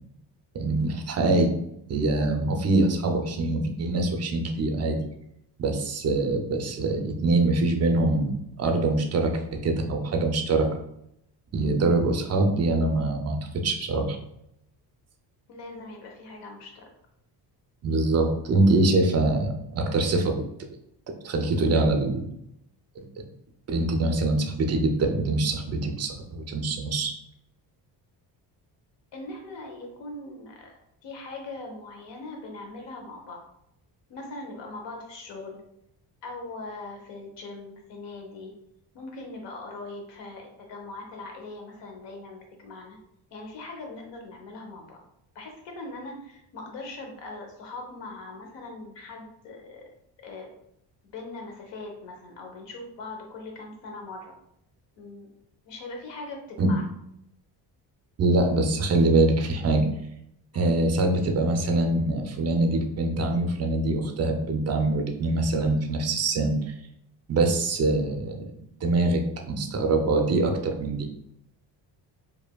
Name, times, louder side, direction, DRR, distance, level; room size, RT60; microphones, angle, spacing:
voice 1, 0.5-1.5 1.9-5.0 5.6-10.7 11.5-14.2 17.8-20.4 21.2-22.2 23.0-23.2 23.7-27.1 56.6-56.7 58.2-59.8 60.5-66.7 67.3-68.5 68.8-69.2 69.5-71.1, right 2 dB, 40° right, 3 dB, 0.5 m, -24 dB
voice 2, 15.5-16.9 29.1-33.4 34.1-35.6 36.2-38.5 38.9-43.0 43.3-45.0 45.3-49.8 50.2-50.5 51.1-54.4 54.9-55.3 55.7-56.9 60.5-60.7, left 2 dB, 85° left, 2 dB, 1.0 m, -40 dB
4.7 x 2.7 x 2.2 m, 0.78 s
cardioid pair, 145°, 42 cm